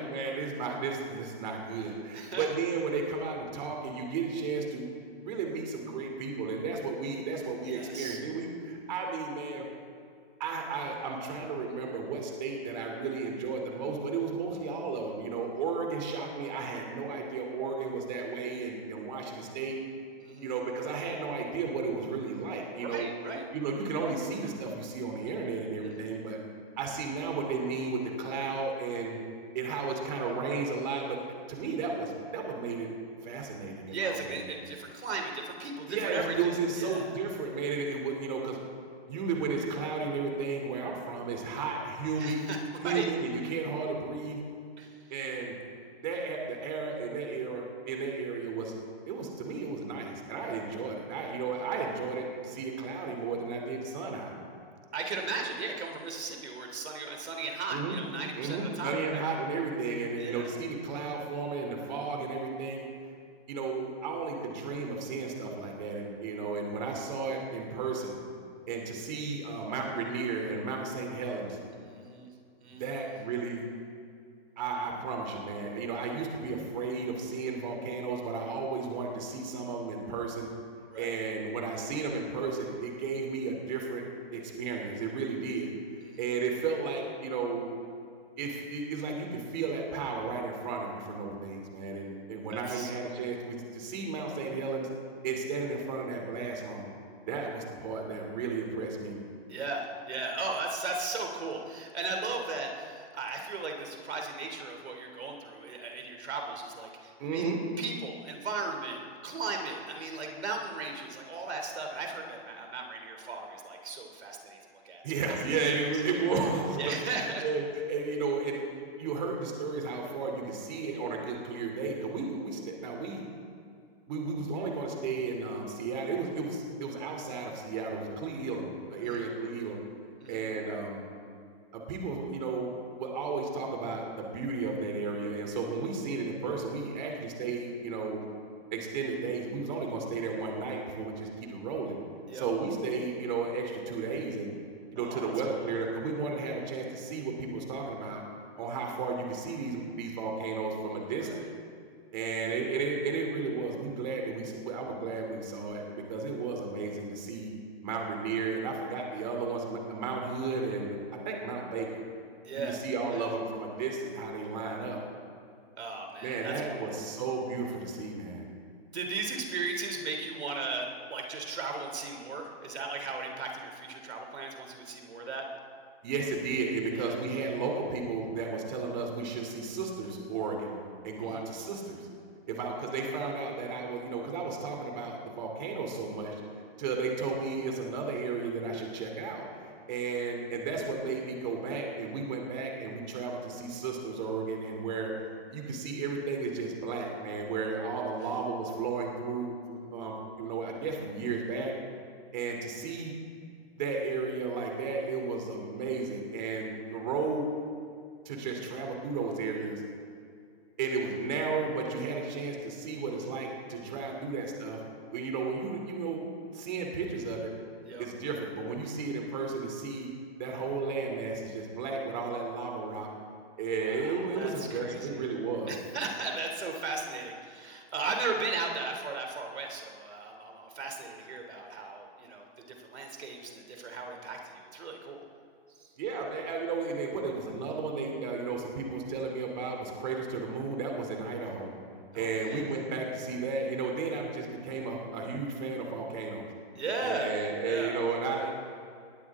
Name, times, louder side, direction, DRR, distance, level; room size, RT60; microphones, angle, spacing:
voice 1, 0.0-4.9 5.2-9.7 10.4-19.8 20.4-23.1 23.5-26.4 26.8-29.2 29.5-31.2 31.5-32.9 33.2-34.4 35.9-38.6 39.1-42.4 42.8-44.4 45.1-45.5 46.0-48.7 49.1-54.3 57.7-58.0 58.4-62.8 63.5-68.2 68.7-71.6 72.8-73.7 74.6-80.5 81.0-84.0 84.3-87.7 88.4-94.9 95.2-96.9 97.3-99.2 107.2-107.6 115.0-123.3 124.1-129.8 130.3-131.0 131.7-138.3 138.7-142.0 142.3-144.5 144.9-148.2 148.6-151.4 152.1-157.5 157.8-162.0 162.7-165.0 166.2-168.5 176.0-180.7 181.0-182.1 182.5-186.4 186.8-189.5 189.9-195.1 195.5-201.7 202.3-203.1 203.8-207.5 208.2-209.8 210.8-214.8 215.1-216.2 216.5-217.5 218.0-220.1 220.4-223.1 223.6-225.7 236.0-241.7 242.1-246.5 247.0-248.5, right 4 dB, 45° right, 1 dB, 3.0 m, -33 dB
voice 2, 2.1-2.4 7.6-8.2 20.2-20.5 22.8-23.4 25.8-26.0 33.9-37.2 42.2-43.0 44.8-45.1 54.9-59.2 60.2-60.6 71.8-72.3 72.6-73.1 80.9-81.2 86.0-86.3 92.5-93.3 99.5-114.6 114.8-115.0 115.7-115.8 116.7-117.4 129.0-129.2 130.2-130.4 142.3-142.5 144.9-145.7 151.2-151.5 162.4-162.8 163.1-163.3 165.8-167.0 168.9-175.4 176.9-177.2 181.2-181.4 198.2-198.3 217.8-218.1 223.8-225.2 225.7-232.5 232.8-235.2 235.8-235.9 242.1-242.7 246.7-248.1, right 4 dB, 80° right, 3 dB, 3.0 m, -37 dB
20.5 x 15.5 x 3.7 m, 2.3 s
hypercardioid pair, 155°, 32 cm